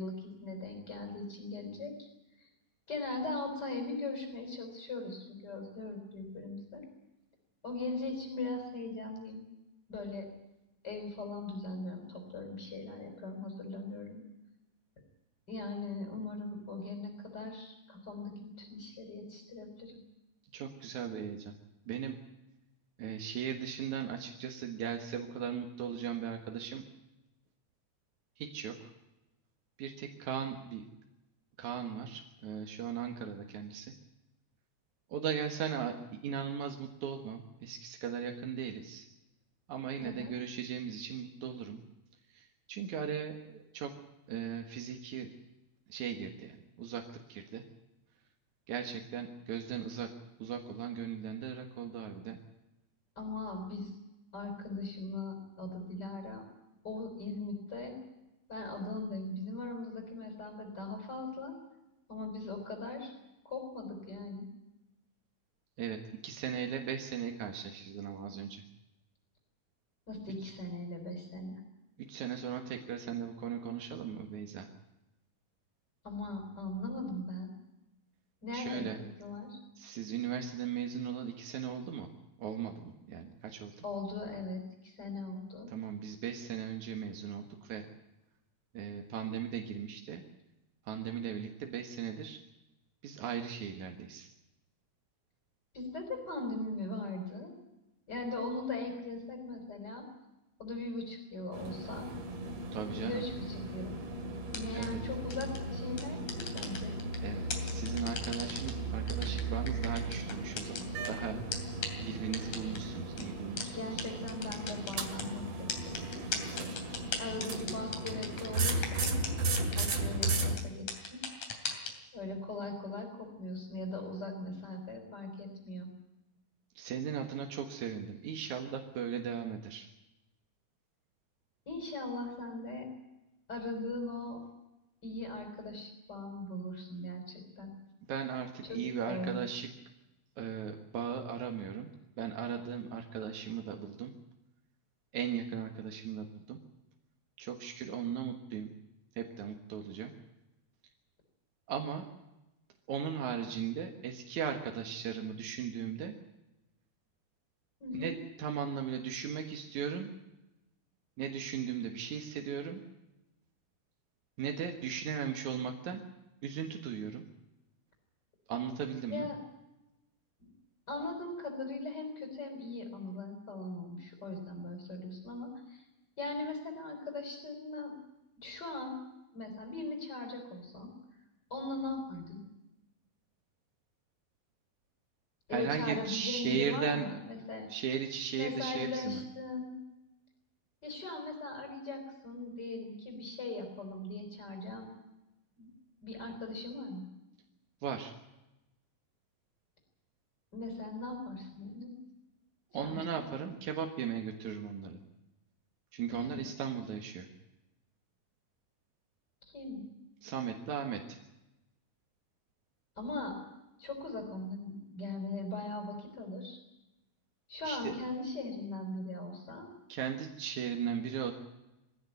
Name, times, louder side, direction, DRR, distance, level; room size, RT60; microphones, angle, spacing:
voice 1, 0.0-1.9 2.4-2.5 2.9-6.8 7.6-9.4 9.9-10.3 10.8-14.2 15.5-20.0 40.0-40.3 53.2-53.9 54.3-56.4 56.8-58.0 58.5-61.6 62.1-63.1 63.5-64.5 70.1-71.6 76.0-77.5 78.4-78.9 79.2-79.6 83.8-85.7 95.7-97.5 98.1-100.1 100.6-102.1 102.9-103.9 104.5-106.9 113.7-116.0 117.2-119.2 119.7-121.3 122.1-125.9 131.7-132.9 133.5-134.4 135.0-137.7 138.6-138.8 139.1-139.4 157.8-158.2 169.1-169.4 170.9-175.9 176.2-177.9 178.4-179.0 179.3-180.9 181.5-182.4 185.5-187.7 188.4-189.7 190.8-194.9 195.6-195.7 196.0-197.0 200.5-201.9 202.8-203.3 206.1-206.3 209.4-209.8 213.0-213.4 213.8-216.6 217.5-219.7, left 2 dB, 30° left, 2 dB, 5.4 m, -40 dB
voice 2, 20.5-21.5 21.9-22.2 23.0-26.8 28.4-28.9 29.8-30.8 31.6-33.9 35.1-36.0 36.2-39.1 39.7-41.8 42.3-43.9 44.3-45.3 45.9-47.6 48.7-50.1 50.4-52.4 65.8-68.6 72.0-74.7 78.5-79.0 79.8-82.1 82.4-83.8 85.7-87.9 88.7-90.2 90.8-92.4 93.0-94.3 102.7-103.2 104.7-105.0 107.2-111.4 112.0-114.1 126.8-129.9 138.1-139.7 140.4-141.9 142.2-144.1 145.1-146.6 147.4-148.7 149.2-150.1 151.7-152.1 152.9-156.1 158.0-160.1 161.2-162.8 164.4-166.0 166.4-167.2 168.5-169.3 185.5-187.1 187.7-189.2 197.8-198.1 202.7-205.0 205.9-207.3 210.2-211.2 217.6-218.0 219.9-221.3, right 8 dB, 75° right, 4 dB, 3.0 m, -37 dB
sound 1, 101.5-120.6, right 2 dB, 55° right, 3.2 m, -36 dB
sound 2, 104.5-104.9 105.3-105.6 106.0-107.2 107.5-108.7 109.1-111.1 111.5-111.6 111.8-111.9 112.3-112.8 113.2-113.3 113.6-113.7 114.0-114.1 114.3-115.2 115.7-119.3 119.6-120.0 120.2-120.3 120.6-120.7 120.9-121.9, left 5 dB, 90° left, 4.3 m, -37 dB
22.5 x 16.0 x 9.5 m, 0.94 s
omnidirectional pair, 3.4 m